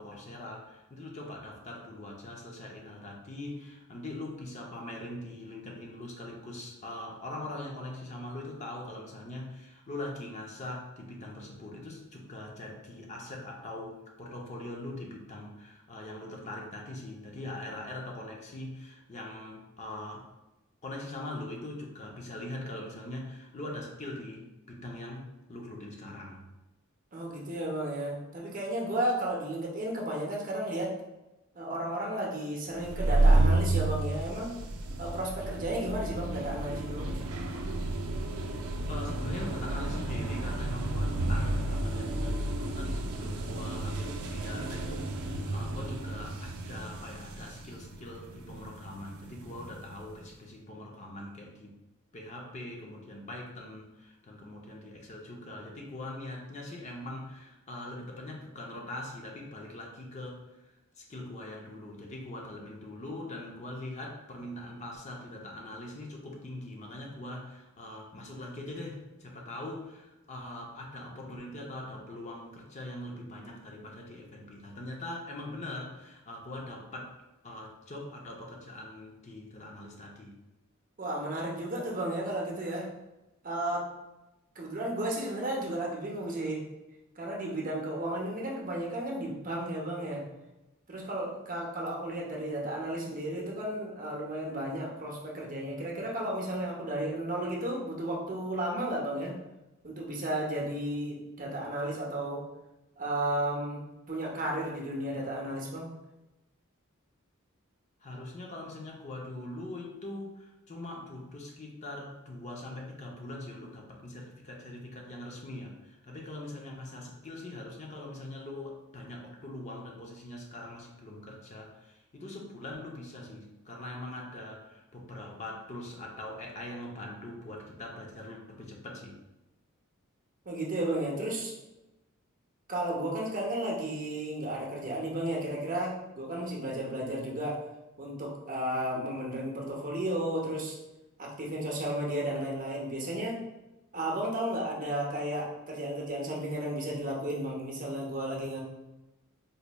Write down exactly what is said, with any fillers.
Coursera. Nanti lu coba daftar dulu aja, selesaiin hal tadi, nanti lu bisa pamerin di LinkedIn lu sekaligus uh, orang-orang yang koneksi sama lu itu tahu kalau misalnya lu lagi ngasah di bidang tersebut. Itu juga jadi aset atau portofolio lu di bidang uh, yang lu tertarik tadi sih. Jadi A R A R atau koneksi yang uh, koneksi sama lu itu juga bisa lihat kalau misalnya lu ada skill di bidang yang lu gelutin sekarang. Oh gitu ya bang ya. Tapi kayaknya gue kalau di LinkedIn kebanyakan sekarang lihat orang-orang lagi sering ke data analis ya bang ya. Emang prospek kerjanya gimana sih bang data analis itu? Kalau sebenarnya data analis sendiri karena memang tentang ya, gue juga ada apa ya, ada skill-skill di pemrograman. Jadi gue udah tahu basic-basic pemrograman kayak di P H P, kemudian Python, dan kemudian di Excel juga. Jadi gua niatnya sih emang uh, lebih tepatnya bukan rotasi tapi balik lagi ke skill gua yang dulu. Jadi gua dalemin dulu dan gua lihat permintaan pasar di data analis ini cukup tinggi, makanya gua uh, masuk lagi aja deh. Siapa tahu uh, ada opportunity atau ada peluang kerja yang lebih banyak daripada di F and B. Nah ternyata emang benar uh, gua dapat uh, job atau pekerjaan di data analis tadi. Wah menarik juga tuh bang ya kalau gitu ya. Uh, Kebetulan gue sih sebenarnya juga lagi bingung sih, karena di bidang keuangan ini kan kebanyakan kan di bank ya bang ya. Terus kalau kalau aku lihat dari data analis sendiri itu kan uh, lumayan banyak prospek kerjanya. Kira-kira kalau misalnya aku dari nol gitu butuh waktu lama nggak bang ya untuk bisa jadi data analis atau um, punya karir di dunia data analis bang? Harusnya kalau misalnya gue dulu itu cuma butuh sekitar dua sampai tiga bulan sih untuk dapetin sertifikat-sertifikat yang resmi ya. Tapi kalau misalnya ngasah skill sih harusnya kalau misalnya lu banyak waktu luang dan posisinya sekarang masih belum kerja, itu sebulan lu bisa sih, karena emang ada beberapa tools atau A I yang membantu buat kita belajar lebih cepat sih. Oh gitu ya bang ya. Terus kalau gua kan sekarang kan lagi nggak ada kerjaan nih bang ya, kira-kira gua kan masih belajar-belajar juga untuk uh, membenerin portofolio, terus aktifin sosial media dan lain-lain. Biasanya abang tahu nggak ada kayak kerjaan-kerjaan sampingan yang bisa dilakuin bang? Misalnya gue lagi nggak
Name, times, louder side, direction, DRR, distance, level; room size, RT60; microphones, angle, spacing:
voice 1, 0.0-20.3 20.8-26.4 38.5-38.6 38.9-51.8 52.1-77.2 77.4-80.3 108.0-129.2, left 1 dB, 35° left, 0 dB, 0.5 m, -42 dB
voice 2, 27.1-31.0 31.5-34.6 35.0-37.1 81.0-82.9 83.4-83.9 84.5-86.7 87.2-90.3 90.9-99.4 99.8-102.4 103.0-103.8 104.1-105.9 130.5-131.5 132.7-137.6 138.0-140.8 141.2-143.4 143.9-148.6, right 1 dB, 40° right, -2 dB, 0.7 m, -33 dB
sound 1, 32.8-50.2, right 2 dB, 85° right, 0.4 m, -31 dB
4.0 x 3.0 x 2.2 m, 1.0 s
head